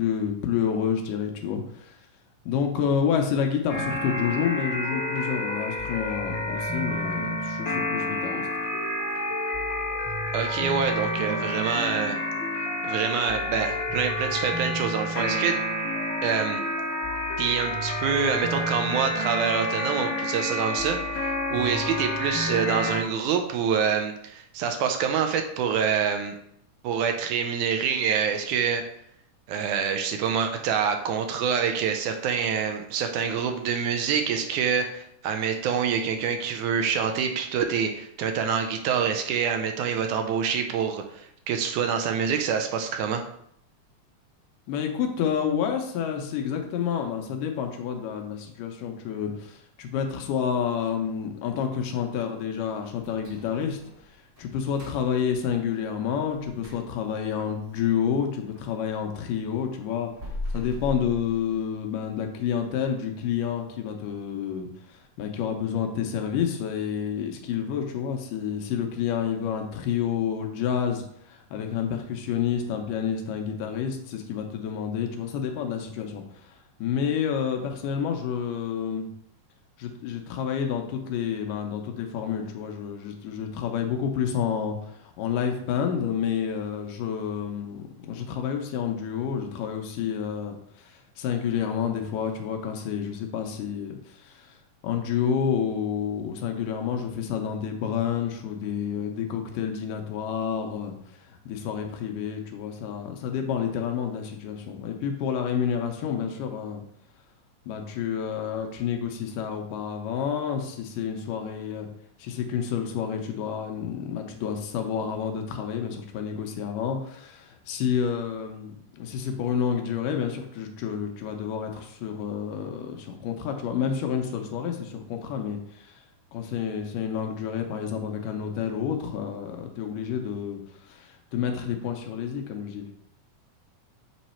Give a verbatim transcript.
plus, plus heureux, je dirais, tu vois. Donc, euh, ouais, c'est la guitare surtout que je joue, mais je joue plusieurs instruments aussi, mais je suis plus guitariste. Ok, ouais, donc euh, vraiment, euh, vraiment, ben, plein, plein, tu fais plein de choses dans le fond. Est-ce que euh, t'es un petit peu, mettons comme moi, travailleur autonome, on peut dire ça comme ça, ou est-ce que t'es plus euh, dans un groupe, ou euh, ça se passe comment en fait pour, euh, pour être rémunéré? Euh, est-ce que, euh, je sais pas moi, t'as contrat avec euh, certains, euh, certains groupes de musique? Est-ce que, admettons, il y a quelqu'un qui veut chanter, puis toi, t'es, t'as un talent en guitare, est-ce que, admettons, il va t'embaucher pour que tu sois dans sa musique? Ça se passe comment? Ben écoute, euh, ouais, ça, c'est exactement, ben, ça dépend, tu vois, de la, de la situation. Tu, tu peux être soit, euh, en tant que chanteur, déjà, chanteur et guitariste, tu peux soit travailler singulièrement, tu peux soit travailler en duo, tu peux travailler en trio, tu vois. Ça dépend de, ben, de la clientèle, du client qui va te, ben, qui aura besoin de tes services et ce qu'il veut, tu vois. Si, si le client il veut un trio jazz avec un percussionniste, un pianiste, un guitariste, c'est ce qu'il va te demander, tu vois. Ça dépend de la situation. Mais euh, personnellement, je, je, j'ai travaillé dans toutes les, ben, dans toutes les formules, tu vois. Je, je, je travaille beaucoup plus en, en live band, mais euh, je, je travaille aussi en duo, je travaille aussi euh, singulièrement des fois, tu vois, quand c'est, je sais pas si en duo ou singulièrement, je fais ça dans des brunchs ou des, des cocktails dînatoires, euh, des soirées privées, tu vois, ça, ça dépend littéralement de la situation. Et puis pour la rémunération, bien sûr, euh, bah, tu, euh, tu négocies ça auparavant. Si c'est une soirée, euh, si c'est qu'une seule soirée, tu dois, bah, tu dois savoir avant de travailler, bien sûr, tu vas négocier avant. Si, euh, si c'est pour une longue durée, bien sûr, tu, tu, tu vas devoir être sur, euh, sur contrat, tu vois. Même sur une seule soirée, c'est sur contrat, mais quand c'est, c'est une longue durée, par exemple avec un hôtel ou autre, euh, tu es obligé de, de mettre les points sur les i, comme je dis.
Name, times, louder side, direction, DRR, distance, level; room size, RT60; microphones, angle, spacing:
voice 1, 0.0-2.0 2.5-8.5 44.7-53.8 54.4-60.1 60.5-76.5 76.8-79.1 79.8-94.5 94.8-100.9 101.5-106.8 107.7-111.9 112.2-125.9 126.3-130.6 130.9-132.9, left 8 dB, 85° left, 4 dB, 2.3 m, -29 dB
sound 1, 3.7-23.0, left 1 dB, 50° left, 1.4 m, -29 dB
voice 2, 10.3-12.2 12.8-15.6 16.2-16.6 17.4-26.4 26.8-28.8 29.5-43.2, right 7 dB, 80° right, 5 dB, 2.0 m, -26 dB
sound 2, 52.8-58.7 59.1-62.0 62.3-62.4 62.9-63.0 63.5-63.9 64.2-64.3 64.8-64.9, left 1 dB, 35° right, 0.9 m, -41 dB
7.6 x 3.1 x 4.3 m, 0.71 s
omnidirectional pair, 3.7 m